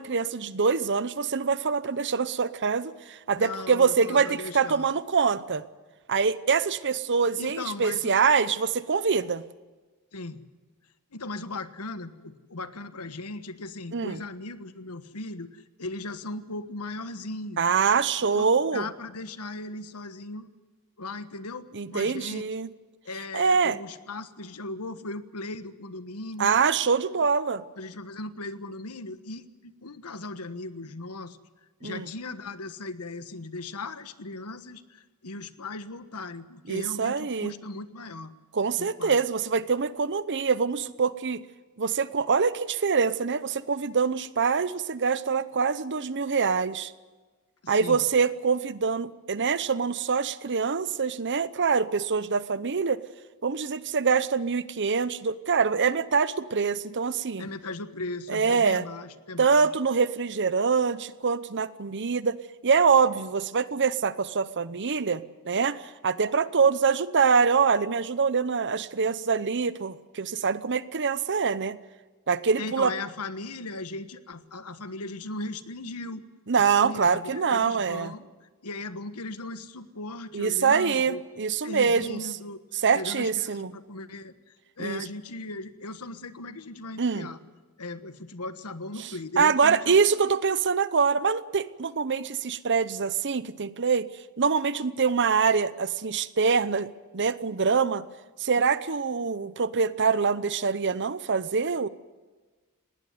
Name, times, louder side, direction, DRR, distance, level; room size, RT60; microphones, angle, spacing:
voice 1, 0.0-5.6 6.1-9.4 13.9-14.2 17.6-18.9 21.7-22.7 23.3-23.8 26.4-27.6 31.8-32.1 36.7-37.5 38.5-41.4 41.8-46.9 47.7-53.0 53.4-57.5 58.3-58.8 59.4-71.8 72.3-72.9 76.5-78.1 80.3-82.2 82.8-83.7 84.8-85.0 87.0-87.3 89.4-94.1 94.4-98.0 98.4-101.9, right 5 dB, 55° right, 16 dB, 0.8 m, -25 dB
voice 2, 3.3-4.9 7.4-8.2 10.1-10.4 11.1-17.6 18.3-20.5 21.0-22.4 23.0-26.5 27.2-27.3 27.8-31.4 31.8-38.3 38.8-39.2 47.6-48.0 57.4-59.7 72.6-76.2 76.8-81.2 81.6-82.6 82.9-87.4 87.8-90.0, left 2 dB, 90° left, 11 dB, 1.4 m, -38 dB
19.5 x 18.5 x 9.4 m, 1.3 s
head